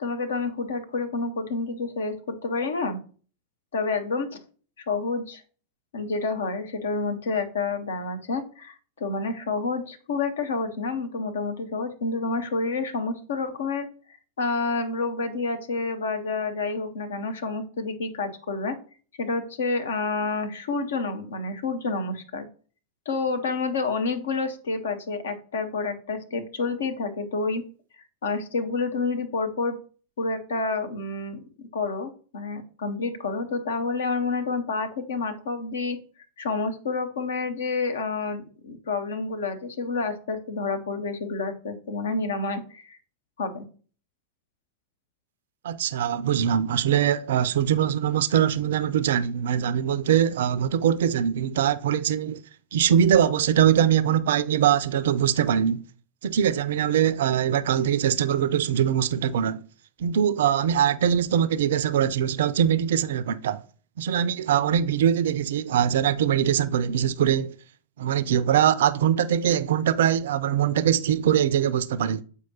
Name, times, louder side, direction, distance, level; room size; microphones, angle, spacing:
voice 1, 0.0-3.0 3.7-4.4 4.9-5.4 5.9-18.8 19.2-22.5 23.1-27.6 28.2-29.8 30.2-31.4 31.7-36.0 36.4-43.0 43.4-43.6, left 3 dB, 65° left, 0.8 m, -29 dB
voice 2, 45.6-52.4 52.7-55.8 56.2-59.6 60.0-63.6 64.0-67.5 68.0-72.2, right 9 dB, 60° right, 0.4 m, -22 dB
7.4 x 4.7 x 2.8 m
figure-of-eight pair, 90°, 0 cm